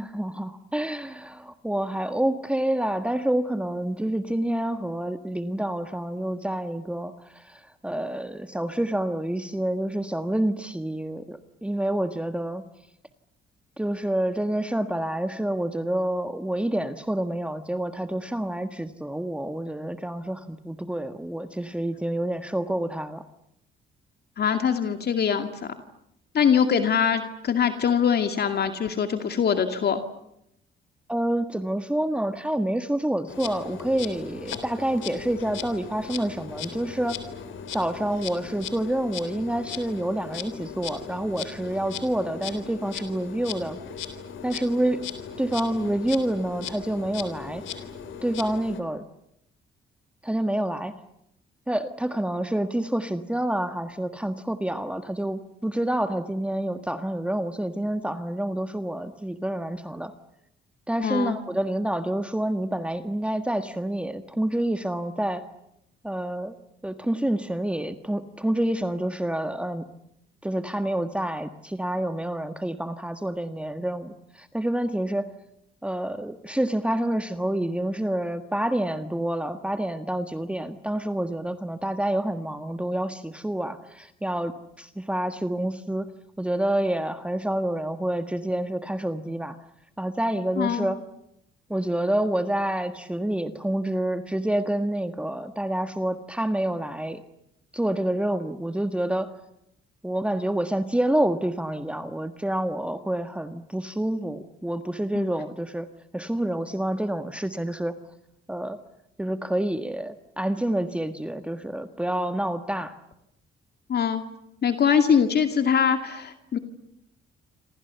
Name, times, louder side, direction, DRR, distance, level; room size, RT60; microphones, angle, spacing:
voice 1, 0.0-12.6 13.8-23.2 31.1-37.2 37.7-43.8 44.4-45.0 45.4-47.6 48.2-49.0 50.2-50.9 51.7-60.1 60.9-65.4 66.0-66.5 66.8-69.9 70.4-75.3 75.8-86.1 86.4-89.6 90.0-91.0 91.7-97.2 97.7-99.3 100.0-105.9 106.1-108.0 108.5-108.8 109.2-112.9, right 1 dB, 5° right, 9 dB, 1.6 m, -28 dB
voice 2, 24.4-25.7 26.3-30.0 61.0-61.4 90.6-90.8 105.1-105.2 113.9-114.2 114.6-116.6, left 7 dB, 55° left, 7 dB, 2.3 m, -23 dB
Insect, 33.3-48.8, left 7 dB, 75° left, 3.7 m, -38 dB
28.0 x 27.0 x 6.9 m, 0.78 s
cardioid pair, 90°, 20 cm